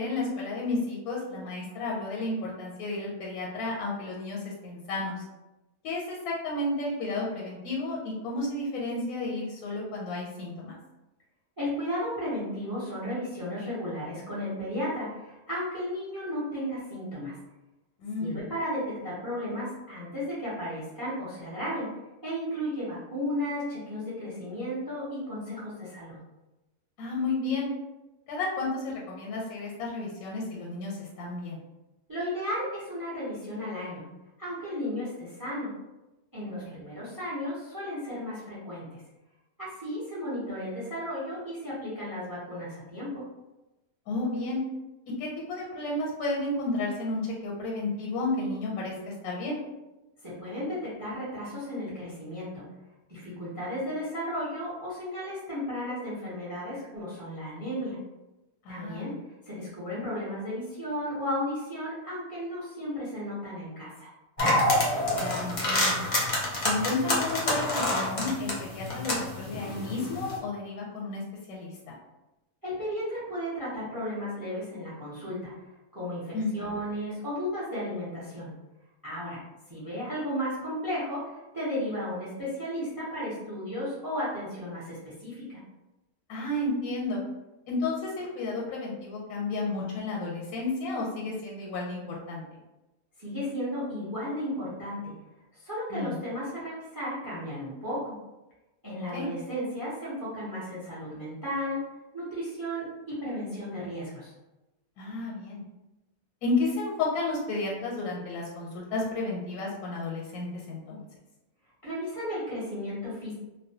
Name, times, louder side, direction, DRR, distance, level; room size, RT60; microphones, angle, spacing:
voice 1, 0.0-5.2 5.8-10.7 18.0-18.4 27.0-27.7 28.3-31.6 36.7-36.8 44.1-44.6 45.2-49.6 58.6-59.1 65.1-66.0 66.6-71.2 71.5-71.9 76.3-76.7 86.3-87.2 87.7-92.0 92.3-92.4 95.9-96.2 99.1-99.3 105.0-105.6 106.4-111.0, left 2 dB, 85° left, -2 dB, 1.1 m, -32 dB
voice 2, 11.6-17.3 18.2-21.9 22.2-26.2 32.1-34.0 34.4-35.7 36.3-39.0 39.6-43.2 50.2-52.6 53.1-58.0 58.7-59.1 59.4-64.1 72.6-75.5 75.9-78.5 79.0-79.4 79.7-85.6 93.2-95.0 95.6-98.1 98.8-101.9 102.1-104.3 111.8-113.3, equal, 30° right, -8 dB, 0.3 m, -34 dB
sound 1, 64.4-70.4, left 1 dB, 60° left, 0.3 m, -28 dB
2.5 x 2.1 x 2.7 m, 1.0 s
omnidirectional pair, 1.6 m